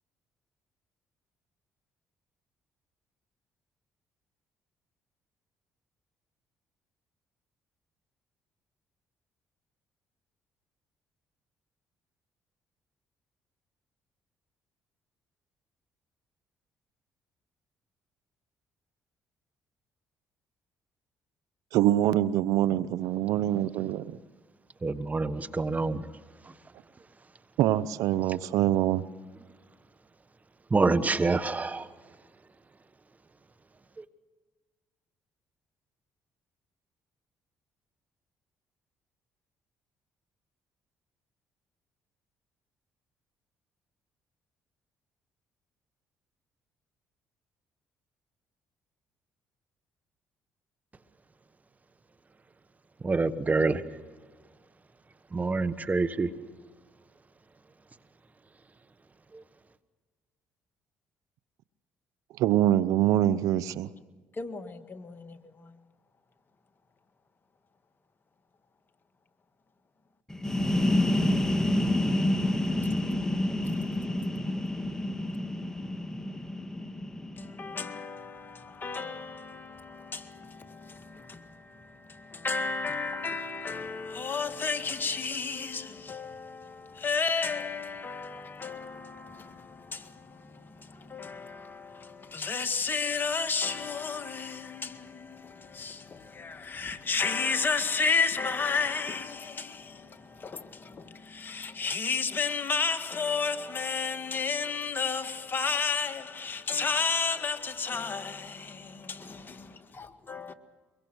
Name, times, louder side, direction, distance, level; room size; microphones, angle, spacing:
voice 1, 21.7-24.2 27.6-29.1 62.4-63.9, right 12 dB, 80° right, 0.7 m, -24 dB
voice 2, 24.8-26.0 30.7-31.9 34.0-34.1 53.0-53.8 55.3-56.3 59.3-59.4, right 3 dB, 25° right, 1.4 m, -26 dB
voice 3, 64.4-65.7 77.4-110.5, left 5 dB, 35° left, 1.9 m, -32 dB
sound 1, 70.3-77.9, left 1 dB, 10° left, 1.9 m, -28 dB
24.0 x 22.5 x 6.3 m
supercardioid pair, 70°, 6 cm